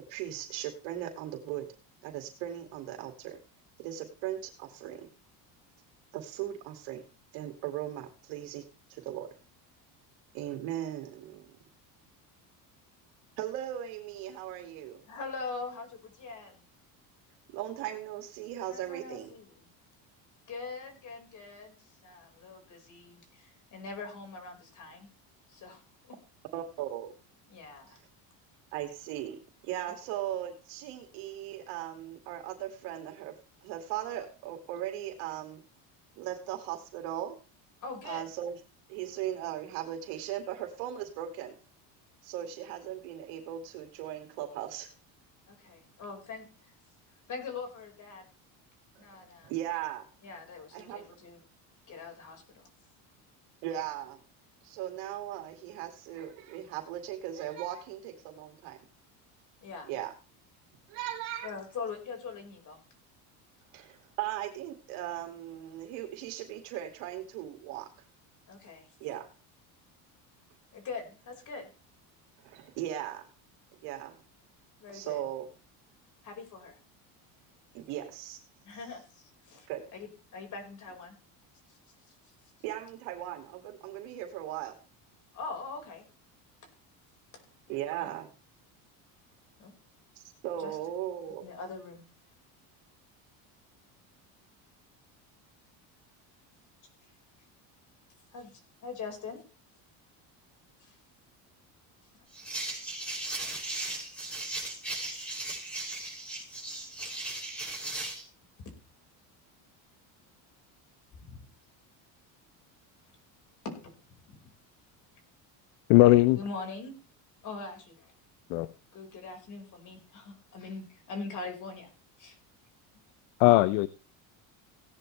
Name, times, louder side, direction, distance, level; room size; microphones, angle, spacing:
voice 1, 0.1-1.7 2.0-3.4 3.8-5.1 6.1-7.0 7.3-8.6 8.9-9.3 10.3-11.6 13.4-15.0 17.5-19.3 26.5-27.1 27.9-28.1 28.7-33.4 33.6-35.6 36.2-37.4 38.0-38.6 38.9-41.6 42.2-44.9 49.0-49.1 49.4-50.1 50.7-51.1 53.6-54.2 54.6-58.8 59.9-60.1 60.9-61.5 63.7-67.9 69.0-69.3 72.4-73.3 73.8-74.2 74.9-75.5 77.7-78.4 79.7-79.8 82.6-84.8 87.7-88.3 90.1-91.4, right 12 dB, 85° right, 2.4 m, -38 dB
voice 2, 15.1-16.6 18.7-19.6 20.5-21.7 22.0-25.1 25.5-25.8 26.1-26.2 27.5-28.0 29.9-30.0 37.8-38.2 45.5-46.7 47.3-48.3 49.0-49.5 50.2-51.4 51.9-52.7 59.6-59.9 61.4-62.8 68.5-68.9 70.7-71.7 74.8-75.2 76.2-76.8 78.6-79.7 80.0-81.2 81.7-81.8 85.3-86.1 87.3-87.4 88.0-88.1 89.6-89.7 90.6-90.8 91.4-92.0 98.3-99.5 100.8-100.9 104.0-104.3 104.8-105.4 107.0-107.2 107.8-108.0 111.3-111.4 113.6-113.9 114.3-114.5 116.3-117.0 117.4-118.1 118.9-121.9 122.2-122.4, left 4 dB, 45° left, 5.0 m, -42 dB
sound 1, 102.3-108.2, right 2 dB, 5° left, 6.4 m, -37 dB
voice 3, 115.9-116.4 118.5-118.7 123.4-123.9, left 17 dB, 85° left, 0.7 m, -19 dB
17.0 x 10.5 x 3.3 m
cardioid pair, 130°, 41 cm